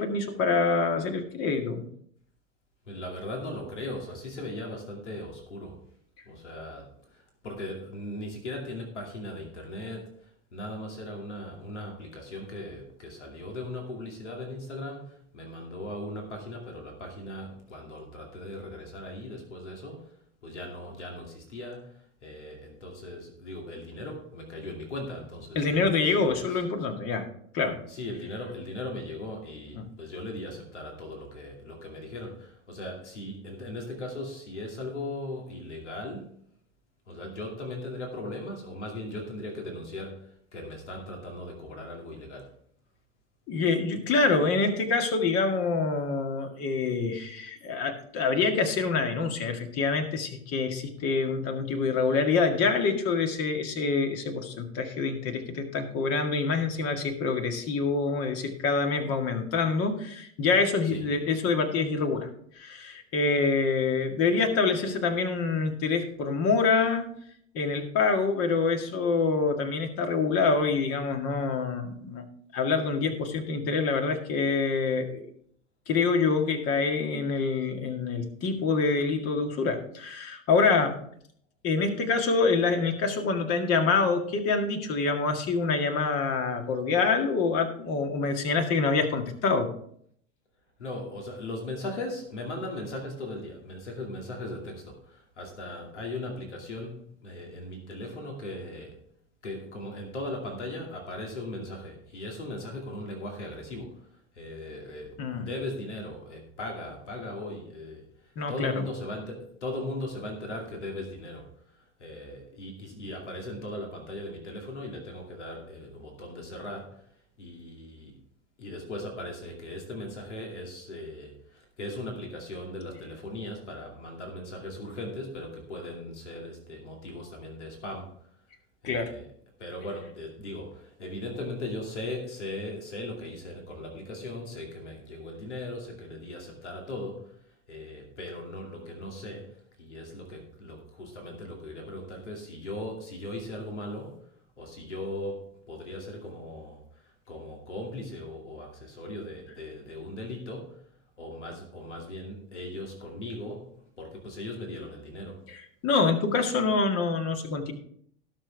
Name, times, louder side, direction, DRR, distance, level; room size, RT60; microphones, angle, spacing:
voice 1, 0.0-1.8 25.6-27.3 27.5-27.8 29.7-29.8 43.5-62.3 62.6-67.1 67.5-72.2 72.5-75.3 75.9-80.9 81.6-89.7 105.2-105.5 108.4-108.7 128.8-129.1 155.5-157.7, left 4 dB, 40° left, 5 dB, 2.0 m, -26 dB
voice 2, 2.9-5.8 6.3-26.6 27.9-36.4 37.1-42.5 60.8-61.0 90.8-99.0 99.4-118.1 118.6-128.3 128.8-129.3 129.6-144.3 144.6-150.8 151.2-155.4, left 1 dB, 75° left, 1 dB, 2.6 m, -38 dB
18.0 x 6.5 x 3.5 m, 0.64 s
figure-of-eight pair, 80°, 36 cm